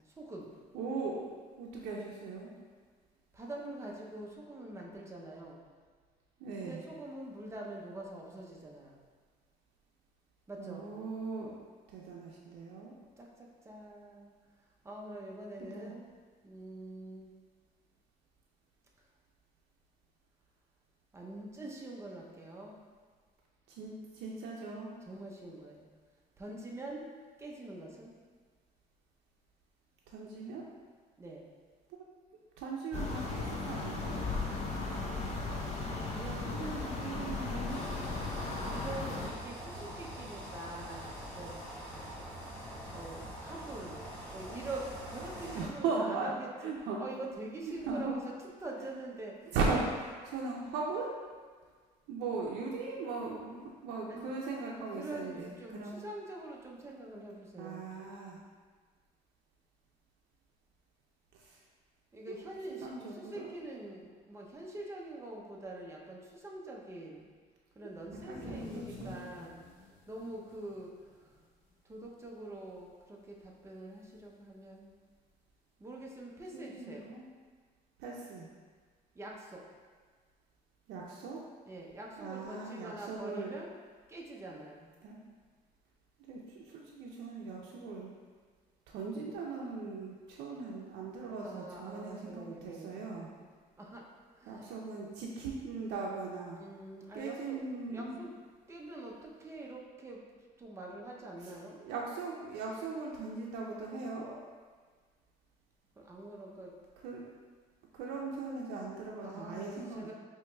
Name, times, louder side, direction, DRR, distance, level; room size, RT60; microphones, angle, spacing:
voice 1, 0.0-0.5 3.3-5.7 6.6-9.0 10.5-10.9 13.2-14.3 14.8-16.1 16.4-17.3 21.1-22.8 25.0-25.9 26.4-27.1 27.4-28.1 31.2-31.5 36.1-37.3 38.6-41.6 42.9-44.0 44.3-46.5 47.0-48.2 48.6-49.6 54.1-54.3 54.9-57.8 62.1-67.3 67.8-71.4 71.8-74.9 75.8-77.0 79.1-79.6 81.7-83.7 84.1-84.9 91.4-92.9 93.8-94.1 94.4-94.7 96.6-97.6 97.9-98.3 98.7-100.2 100.6-101.8 106.0-106.7 109.2-110.1, right 2 dB, 15° right, -2 dB, 0.6 m, -45 dB
voice 2, 0.7-1.3 1.6-2.5 6.4-6.8 10.6-11.5 11.9-12.9 15.6-15.9 23.7-24.9 30.1-30.6 31.9-32.0 32.6-34.2 36.5-37.8 45.4-46.3 46.6-47.0 47.9-48.2 49.5-51.2 52.1-55.9 57.6-58.4 61.3-61.6 62.3-62.4 62.8-63.5 68.2-69.2 76.5-77.3 78.0-78.5 80.9-81.4 82.2-83.5 85.0-85.2 86.2-88.1 88.9-93.3 94.5-96.6 97.1-98.2 101.4-101.5 101.8-104.4 107.0-107.2 107.9-110.1, right 4 dB, 85° right, -2 dB, 0.5 m, -39 dB
Foley Village Birds Ruster, 32.9-39.3, left 3 dB, 40° left, 0.6 m, -36 dB
sound 1, 37.7-45.6, equal, 10° left, 1.0 m, -44 dB
sound 2, 68.0-71.7 72.0-72.2 72.6-73.0 74.1-74.2 75.3-75.4, left 2 dB, 80° left, 1.1 m, -50 dB
4.5 x 2.9 x 2.2 m, 1.5 s
cardioid pair, 110°, 17 cm